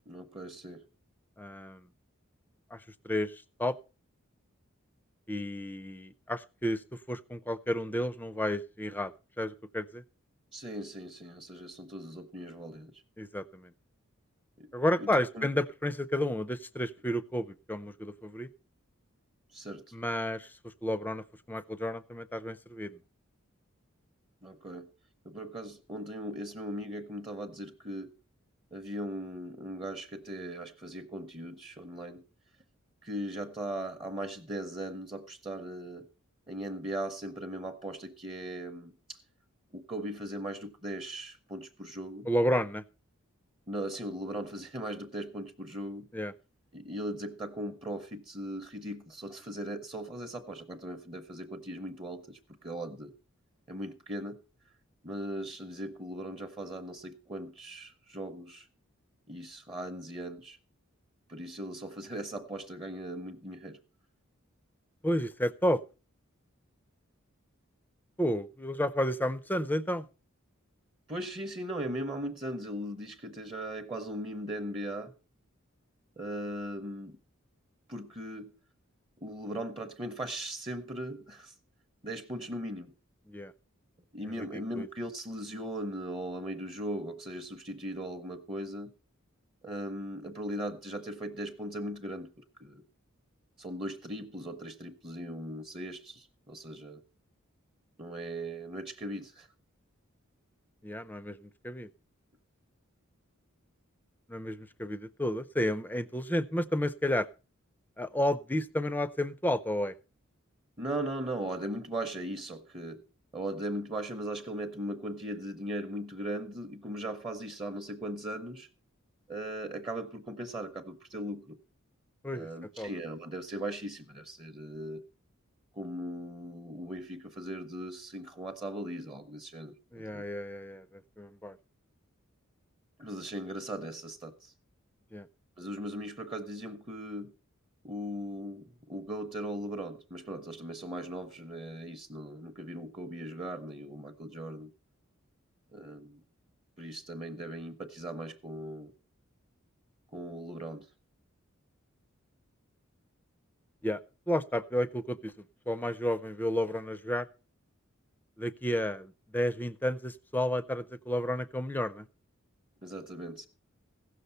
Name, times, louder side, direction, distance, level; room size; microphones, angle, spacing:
voice 1, 0.1-0.8 10.5-13.0 14.6-14.7 15.0-15.5 19.5-19.9 24.4-24.9 25.2-28.1 28.7-32.2 33.0-36.1 36.5-39.2 39.7-42.3 43.7-46.1 46.7-53.1 53.7-54.4 55.0-58.7 59.3-60.6 61.3-63.8 71.1-75.1 76.2-77.2 77.9-78.5 79.2-81.5 82.0-82.9 84.1-88.9 89.6-92.8 93.6-97.0 98.0-99.5 110.8-113.0 113.3-118.7 119.3-121.6 122.3-125.0 125.7-130.2 133.0-134.5 135.6-137.3 137.8-144.7 145.7-146.2 146.8-148.9 150.1-150.9 162.8-163.5, right 1 dB, 25° right, 0.8 m, -39 dB
voice 2, 1.4-1.9 2.7-3.8 5.3-10.0 13.2-13.7 14.7-18.5 19.9-23.0 42.3-42.8 46.1-46.3 65.0-65.8 68.2-70.1 83.3-83.5 84.8-84.9 100.8-101.9 104.3-107.3 108.0-109.9 122.2-122.5 122.8-122.9 129.9-131.6 135.1-135.3 153.8-154.0 154.3-155.3 155.7-157.3 158.4-162.1, left 1 dB, 10° left, 0.5 m, -32 dB
16.0 x 6.7 x 5.6 m
head